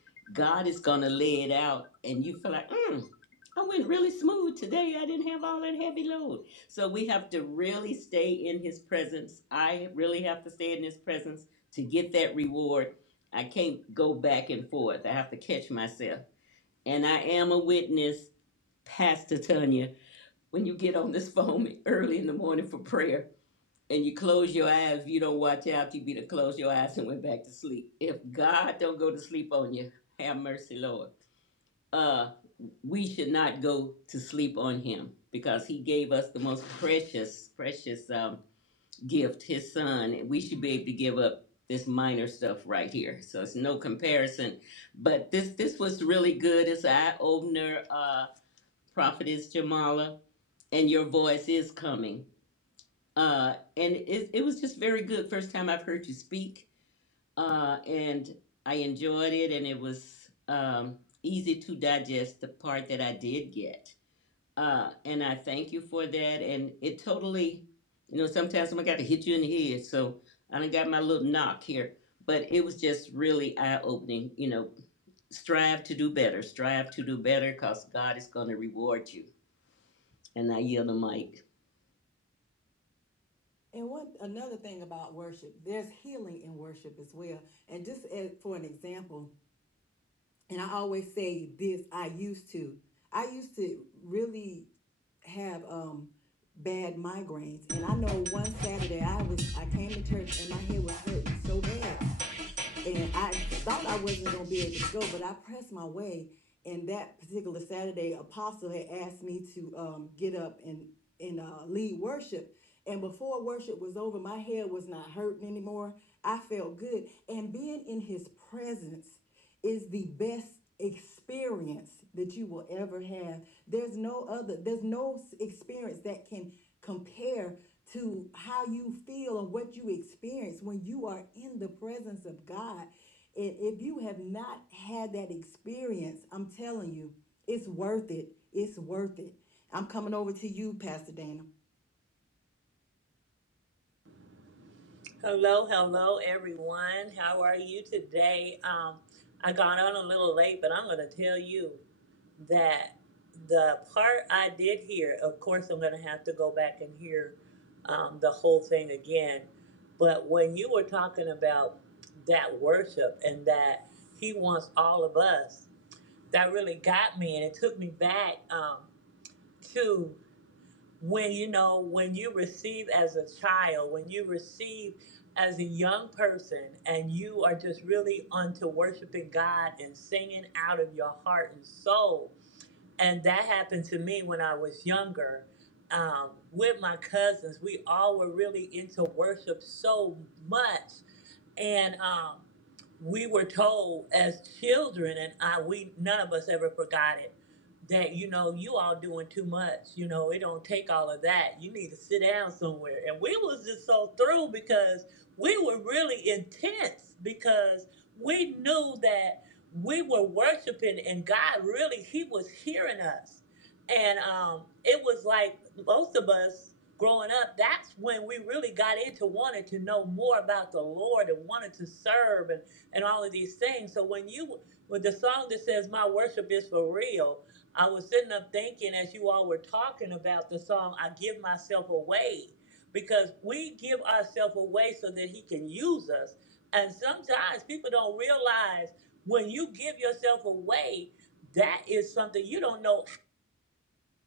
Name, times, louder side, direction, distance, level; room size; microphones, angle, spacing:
voice 1, 0.3-3.1 3.6-11.4 11.7-12.9 13.3-16.2 16.9-18.2 18.9-20.3 20.5-23.2 23.9-29.9 30.2-31.1 31.9-32.3 32.6-38.4 39.0-41.3 41.7-48.3 49.0-50.1 50.7-52.2 53.2-56.5 57.4-58.3 58.7-60.0 60.5-60.9 61.2-62.3 62.6-63.7 64.6-67.6 68.1-70.1 70.5-71.9 72.3-74.7 75.3-79.2 80.4-81.3, left 3 dB, 65° left, 0.7 m, -29 dB
voice 2, 83.7-89.3 90.5-92.8 93.1-94.6 95.2-96.1 96.5-102.0 102.3-106.3 106.6-110.9 111.2-112.5 112.9-116.0 116.2-119.0 119.6-120.5 120.8-121.9 122.1-126.5 126.8-127.6 127.9-137.1 137.5-138.3 138.5-139.3 139.7-141.5, left 1 dB, 10° left, 1.0 m, -38 dB
sound 1, 97.7-105.2, equal, 40° right, 1.5 m, -34 dB
voice 3, 145.0-149.0 149.4-151.8 152.4-152.9 153.3-157.3 157.8-159.4 160.0-161.7 162.2-163.8 164.2-165.5 166.3-168.8 169.6-170.1 171.0-174.9 175.4-182.3 183.0-185.4 185.9-191.0 191.3-192.4 193.0-197.3 197.9-205.0 205.4-206.9 207.2-207.8 208.2-209.3 209.7-213.2 213.9-215.5 215.8-216.5 217.0-222.6 222.9-224.6 224.9-227.4 227.7-232.5 232.9-236.3 236.7-238.9 239.3-241.0 241.5-243.2, right 3 dB, 65° right, 0.8 m, -28 dB
10.5 x 3.6 x 2.8 m
head